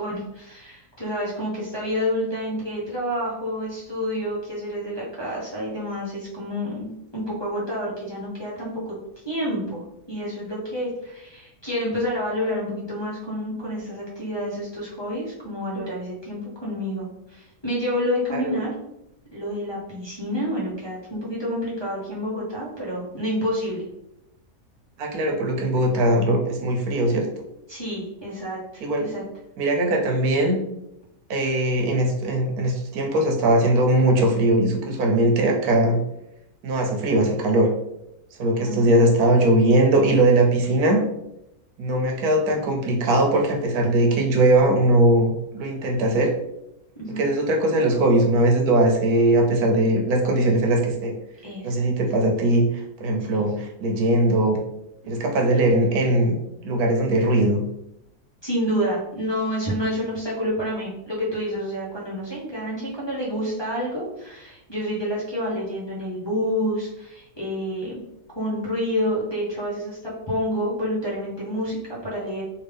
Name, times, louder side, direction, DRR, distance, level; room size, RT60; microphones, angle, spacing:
voice 1, 0.0-6.9 7.1-8.8 9.2-18.7 19.3-23.9 27.7-29.2 38.6-39.1 47.0-47.2 51.4-51.9 53.3-53.4 55.0-55.1 58.4-68.0 68.4-72.4, equal, 25° left, -6 dB, 0.7 m, -28 dB
voice 2, 25.0-27.3 28.8-29.1 29.6-30.6 31.3-36.0 36.6-37.7 38.4-41.0 41.8-46.3 47.2-51.1 51.6-54.6 55.1-56.4 56.6-57.6, right 1 dB, 85° right, 1 dB, 1.3 m, -20 dB
3.5 x 2.4 x 3.3 m, 0.84 s
omnidirectional pair, 1.6 m